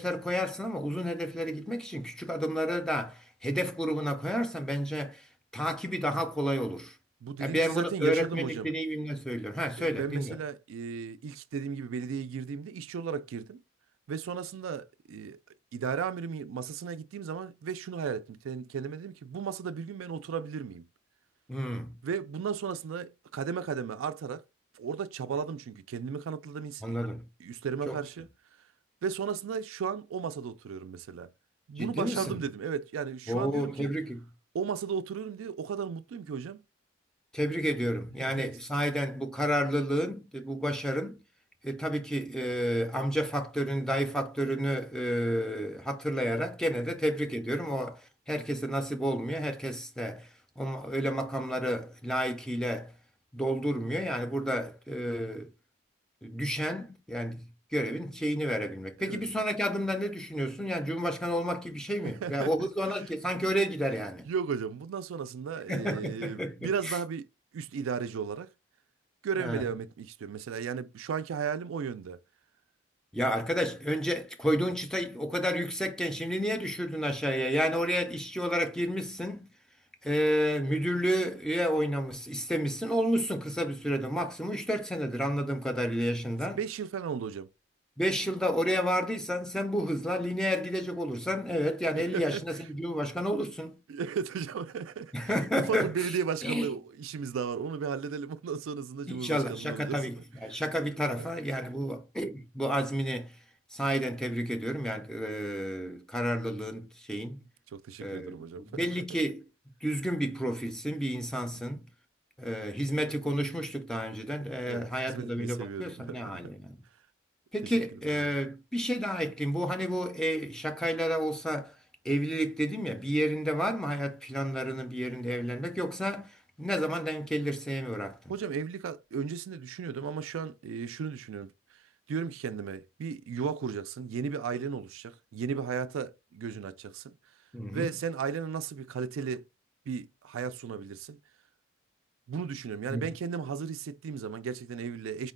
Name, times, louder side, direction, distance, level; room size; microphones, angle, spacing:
voice 1, 0.0-5.3 5.5-7.0 7.4-10.4 21.5-21.9 26.8-27.2 27.9-28.0 31.8-32.4 33.3-34.2 37.3-41.2 41.6-50.3 50.6-52.9 53.3-55.5 56.2-64.3 65.7-67.0 69.4-69.7 73.1-79.5 80.0-86.6 88.0-93.8 95.1-95.9 96.4-96.7 99.1-103.3 103.7-107.4 108.0-109.4 109.8-111.9 112.4-116.8 117.5-121.7 122.0-128.3 137.5-137.9 142.9-143.1, equal, 5° left, 0.4 m, -31 dB
voice 2, 7.2-8.7 9.8-13.6 14.1-15.4 15.7-20.9 22.0-24.4 24.8-27.0 27.4-28.3 29.0-31.3 31.7-33.9 34.5-36.6 38.2-38.5 59.0-59.3 62.0-62.7 63.9-67.3 67.5-68.5 69.2-72.2 86.4-87.5 91.9-92.4 93.9-95.1 95.7-100.0 100.5-100.6 107.7-108.6 114.7-116.5 117.6-117.7 118.1-118.2 128.3-131.5 132.1-137.1 137.7-139.4 139.9-141.2 142.3-145.3, right 6 dB, 90° right, 0.3 m, -35 dB
4.4 x 2.1 x 3.6 m
head